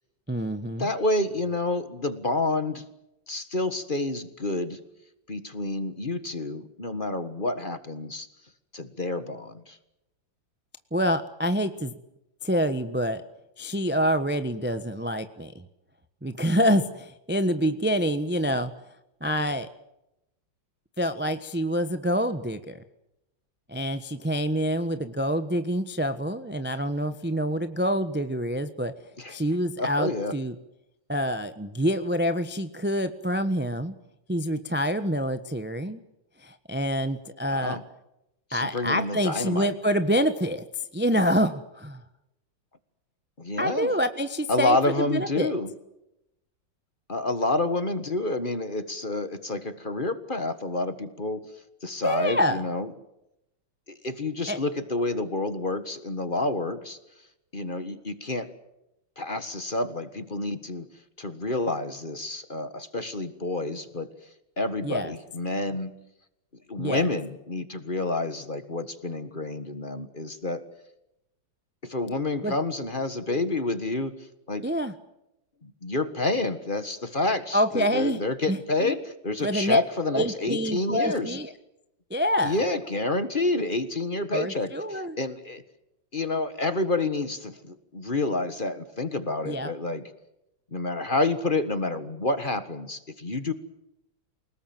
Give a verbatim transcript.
Mhm. That way, you know, the bond still stays good between you two no matter what happens to their bond. Well, I hate to s tell you, but she already doesn't like me because in the beginning, you know, I felt like she was a gold digger, and she came in with a gold digging shovel, and I don't know if you know what a gold digger is, but she was Oh, out yeah. to, uh, get whatever she could from him. He's retired military, and, uh, Oh, she's I bringing I in the think she dynamite. went for the benefits, you know? I Yeah, do, I think she a stayed lot for of the them benefits. do. A a lot of women do. I mean, it's, uh, it's like a career path. A lot of people decide, you Yeah, know, I if you just and look at the way the world works and the law works, you know, you you can't pass this up. Like, people need to to realize this, uh, especially boys, but everybody, yes, men, yes, women need to realize, like, what's been ingrained in them is that if a woman but comes and has a baby with you, like, yeah, you're paying. That's the facts. They're they're okay. they're getting paid. There's a For the next check for the next eighteen eighteen plus years. years. Yeah, Yeah, guaranteed eighteen-year for paycheck, sure. and, eh, you know, everybody needs to th realize that and think about it, Yep. that, like, no matter how you put it, no matter what happens, if you do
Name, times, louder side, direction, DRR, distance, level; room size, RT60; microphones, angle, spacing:
voice 1, 0.3-0.9 10.9-11.9 12.4-13.2 13.6-15.6 16.2-18.7 19.2-19.7 21.0-22.8 23.7-28.9 29.3-30.5 31.1-33.9 34.3-36.0 36.4-37.8 38.5-40.6 40.9-42.0 43.6-45.5 52.0-52.6 54.5-54.6 64.8-65.1 66.8-67.1 72.4-72.5 74.6-74.9 77.5-78.2 78.5-78.6 79.4-79.8 80.1-81.5 82.1-82.6 84.3-85.2 89.4-89.7, equal, 10° right, 9 dB, 0.8 m, -26 dB
voice 2, 0.8-2.8 3.3-4.8 5.3-8.3 8.7-9.8 29.2-29.4 29.8-30.3 37.5-37.8 38.5-39.7 43.4-43.9 44.5-45.7 47.1-51.5 51.8-52.9 53.9-57.0 57.5-58.5 59.2-60.9 61.2-64.1 64.6-65.9 66.7-70.6 71.8-74.6 75.6-81.4 82.4-85.6 86.1-90.1 90.7-93.5, left 2 dB, 25° left, 11 dB, 1.6 m, -29 dB
29.0 x 19.0 x 7.8 m, 0.87 s
omnidirectional pair, 2.1 m